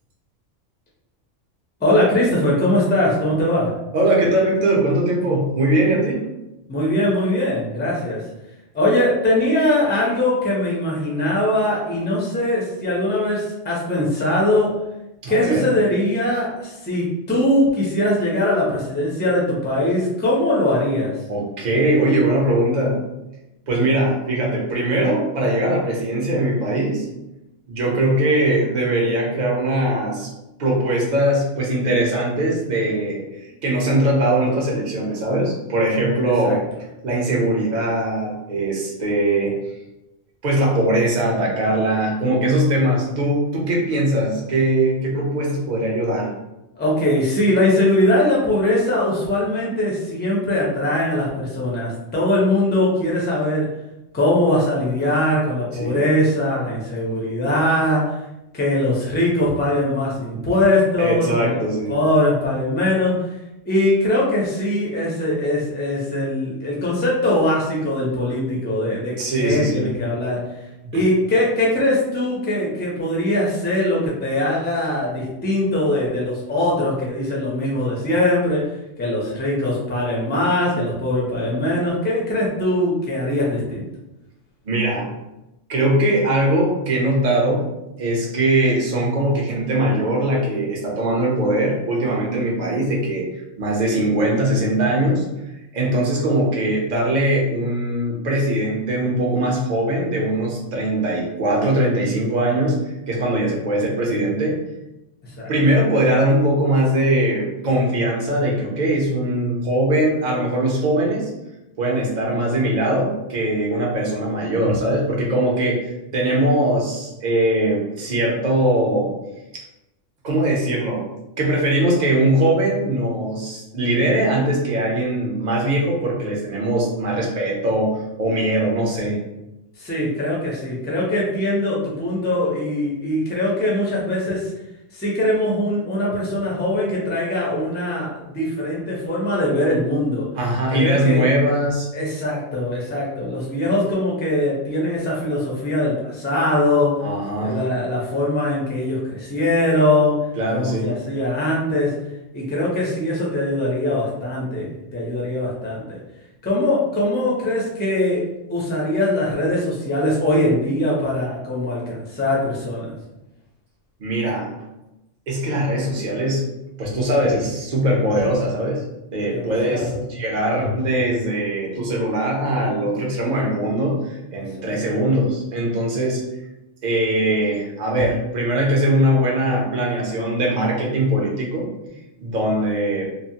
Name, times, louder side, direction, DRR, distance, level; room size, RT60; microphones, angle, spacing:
voice 1, 1.8-3.7 6.7-8.2 8.7-14.7 15.3-21.1 36.3-36.6 46.8-53.7 54.1-58.2 58.5-61.6 61.9-63.3 63.7-70.6 70.9-83.8 105.4-105.5 129.8-134.5 134.9-140.3 140.7-141.3 141.9-147.0 147.4-150.2 150.5-151.9 152.3-156.0 156.4-162.9 169.3-170.0, left 1 dB, 15° left, -5 dB, 0.4 m, -21 dB
voice 2, 3.9-6.2 15.2-15.7 21.3-23.0 23.7-27.0 27.7-30.3 30.6-36.6 37.0-39.6 40.4-46.3 55.8-56.0 61.0-62.0 69.2-69.9 84.6-85.1 85.7-87.7 88.0-93.3 93.6-95.2 95.7-104.6 105.5-111.3 111.8-119.1 120.2-121.1 121.4-129.2 140.4-141.9 147.0-147.6 150.4-150.9 164.0-164.5 165.3-166.4 166.8-168.8 169.1-176.2 176.8-181.7 182.2-183.1, right 1 dB, 45° right, -2 dB, 0.7 m, -21 dB
3.1 x 2.0 x 2.7 m, 0.93 s
omnidirectional pair, 1.3 m